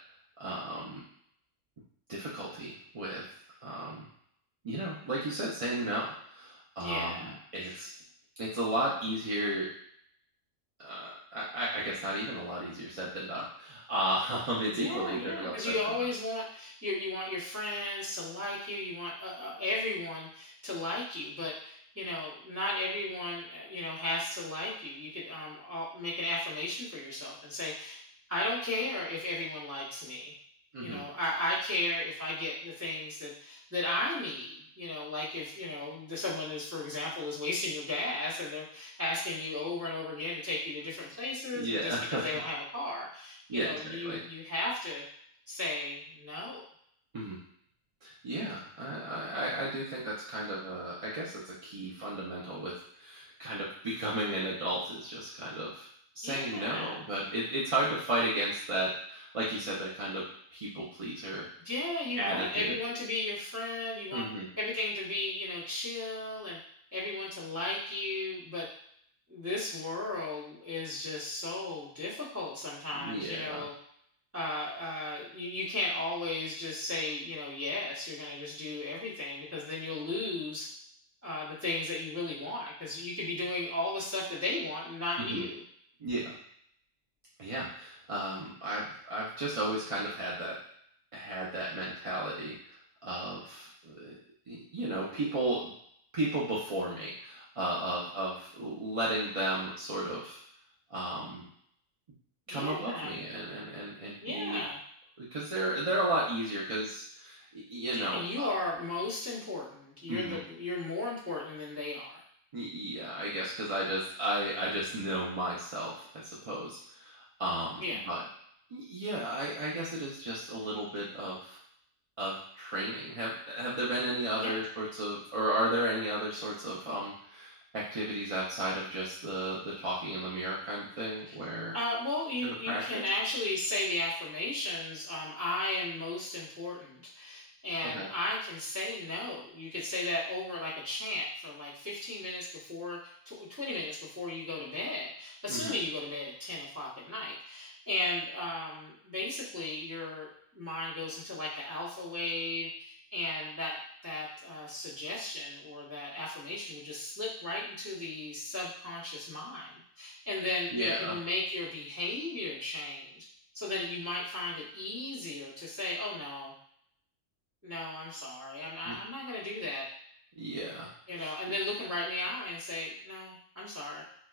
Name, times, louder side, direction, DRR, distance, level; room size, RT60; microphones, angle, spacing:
voice 1, 0.4-1.0 2.1-3.2 3.6-4.1 4.6-7.9 8.4-9.7 10.8-13.4 13.7-15.8 30.7-31.0 41.5-42.3 43.5-44.2 47.1-47.4 48.0-55.9 56.1-60.2 60.5-61.5 62.2-62.7 64.1-64.5 72.9-73.6 85.2-85.4 86.0-86.3 87.4-90.6 91.1-92.5 93.0-94.1 94.5-95.7 96.1-100.4 100.9-101.4 102.5-104.6 105.2-108.5 110.1-110.4 112.5-118.2 118.7-121.6 122.2-131.7 132.4-133.0 137.8-138.1 145.5-145.8 160.7-161.1 168.8-169.0 170.4-170.9 171.1-171.3, right 1 dB, 50° right, -6 dB, 0.4 m, -34 dB
voice 2, 6.8-7.8 14.7-28.0 28.3-30.3 30.8-45.0 45.5-46.6 56.2-57.0 61.6-64.3 64.6-66.6 66.9-68.7 69.3-73.7 74.3-80.7 81.2-85.6 102.5-103.2 104.2-104.8 107.9-112.2 117.8-118.0 124.4-124.6 131.3-131.4 131.7-159.7 160.0-163.2 163.5-166.5 167.6-169.9 171.1-174.0, left 2 dB, 10° right, -8 dB, 0.9 m, -35 dB
4.2 x 2.2 x 2.2 m, 0.66 s
omnidirectional pair, 1.3 m